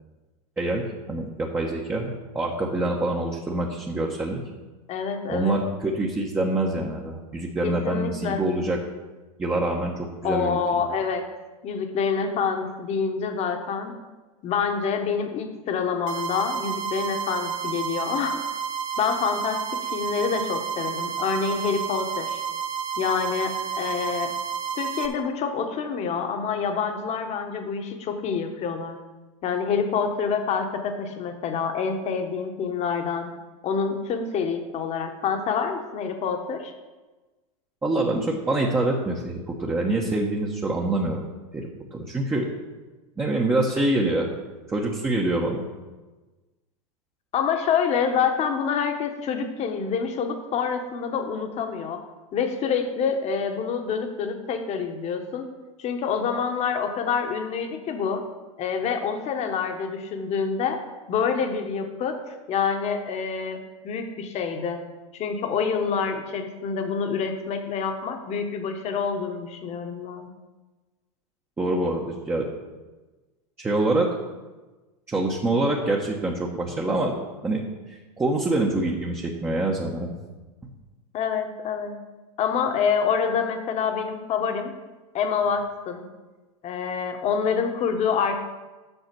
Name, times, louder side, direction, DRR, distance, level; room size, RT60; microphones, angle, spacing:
voice 1, 0.6-4.4 5.3-8.8 9.4-10.8 37.8-41.2 41.5-42.5 43.2-44.3 44.7-45.6 71.6-72.5 73.6-74.1 75.1-77.1 77.4-77.6 77.9-80.1, right 2 dB, 15° right, -1 dB, 1.1 m, -25 dB
voice 2, 4.9-5.6 7.6-8.4 10.2-11.3 11.6-13.9 14.4-18.4 19.0-19.6 19.9-22.4 23.0-24.3 24.8-29.0 29.4-33.3 33.6-36.7 47.3-52.0 52.3-55.4 55.8-58.2 58.6-60.8 61.1-63.6 63.8-64.8 65.1-70.3 81.1-81.9 82.4-84.7 85.1-86.1 86.6-88.4, left 6 dB, 35° left, 5 dB, 1.3 m, -27 dB
sound 1, 16.1-25.1, right 7 dB, 50° right, 1.5 m, -30 dB
8.1 x 6.3 x 6.1 m, 1.2 s
hypercardioid pair, 110°, 19 cm